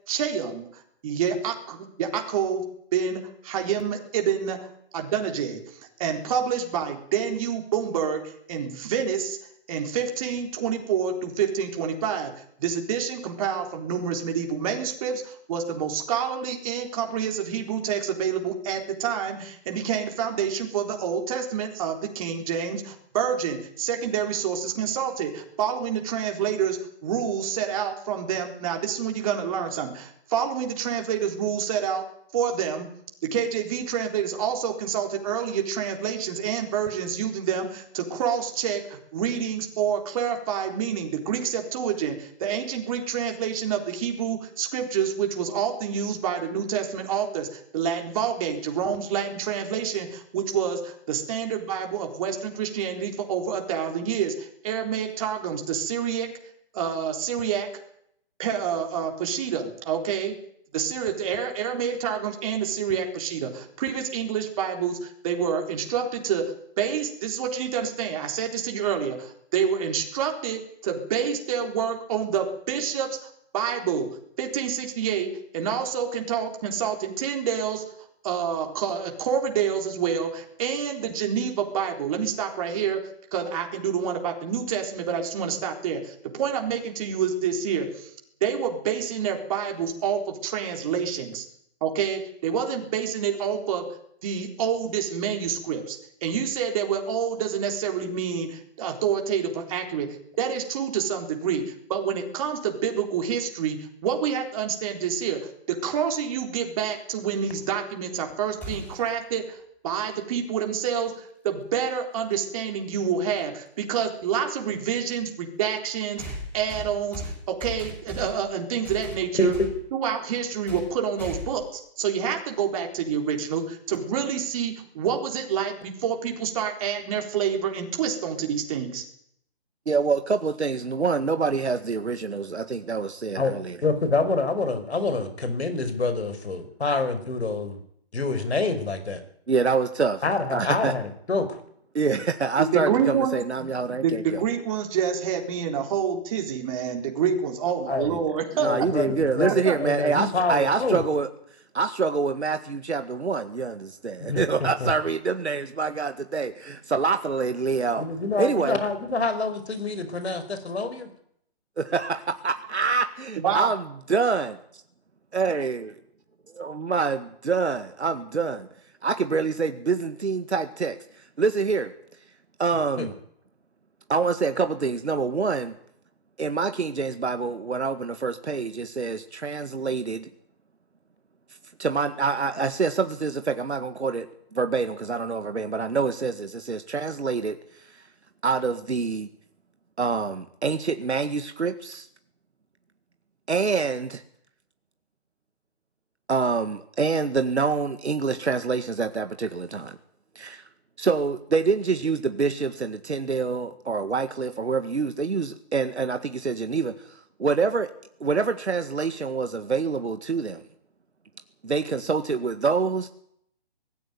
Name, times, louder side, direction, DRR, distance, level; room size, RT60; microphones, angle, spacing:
voice 1, 0.1-2.6 2.9-9.4 9.7-32.1 32.3-32.9 33.2-56.3 56.7-57.8 58.4-60.4 60.7-66.5 66.8-74.1 74.4-77.8 78.2-83.0 83.3-88.1 88.4-91.4 91.8-93.9 94.2-109.6 109.8-119.5 119.9-129.1 142.6-148.9 149.4-149.8 163.4-163.7, right 8 dB, 30° right, 3 dB, 4.0 m, -28 dB
sound 1, 108.6-109.2 111.3-111.4 112.5-112.6 116.2-118.5 118.8-119.8 120.7-120.9 121.2-121.7, left 1 dB, 5° left, 6.6 m, -37 dB
voice 2, 119.3-119.7 133.4-133.5 133.8-137.8 138.1-139.2 140.2-141.6 147.9-148.2 148.6-151.0 154.3-154.9 158.0-161.1 173.0-173.1, left 3 dB, 75° left, 10 dB, 5.3 m, -26 dB
voice 3, 129.9-133.8 139.5-140.2 140.5-140.9 141.9-144.4 148.6-151.3 151.7-158.0 158.4-158.8 161.8-164.6 165.3-165.9 166.6-168.7 169.0-171.9 172.6-173.1 174.1-175.8 176.4-180.3 181.8-184.3 184.5-188.0 188.4-189.3 190.0-192.1 193.5-194.2 196.3-200.0 200.4-200.6 201.0-207.9 208.2-210.6 211.6-213.1, right 5 dB, 80° right, 8 dB, 1.9 m, -26 dB
19.5 x 16.0 x 9.7 m, 0.70 s
figure-of-eight pair, 150°, 33 cm